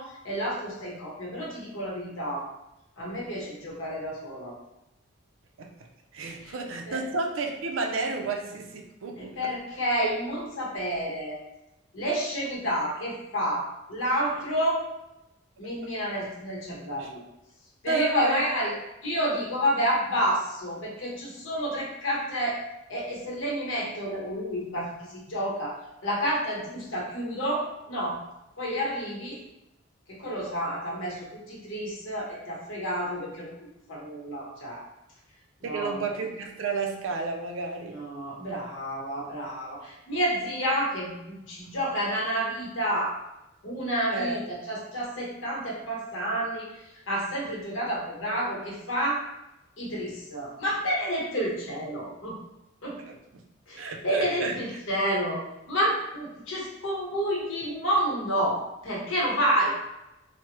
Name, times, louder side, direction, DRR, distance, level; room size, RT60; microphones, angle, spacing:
voice 1, 0.0-2.5 3.0-4.5 6.4-6.5 6.9-7.0 9.1-11.4 11.9-14.8 15.6-17.2 17.8-18.7 19.0-22.6 22.9-28.2 28.6-29.4 30.1-33.5 33.9-34.8 35.6-36.0 37.9-43.2 43.6-49.2 49.8-52.4 52.8-53.0 53.7-55.4 55.7-59.7, equal, 80° left, -4 dB, 1.0 m, -29 dB
voice 2, 6.1-9.5 17.0-17.1 17.9-18.4 35.6-38.0 44.1-44.4 53.1-53.4 53.7-54.6, right 4 dB, 80° right, 3 dB, 0.4 m, -31 dB
3.3 x 2.0 x 2.9 m, 0.92 s
head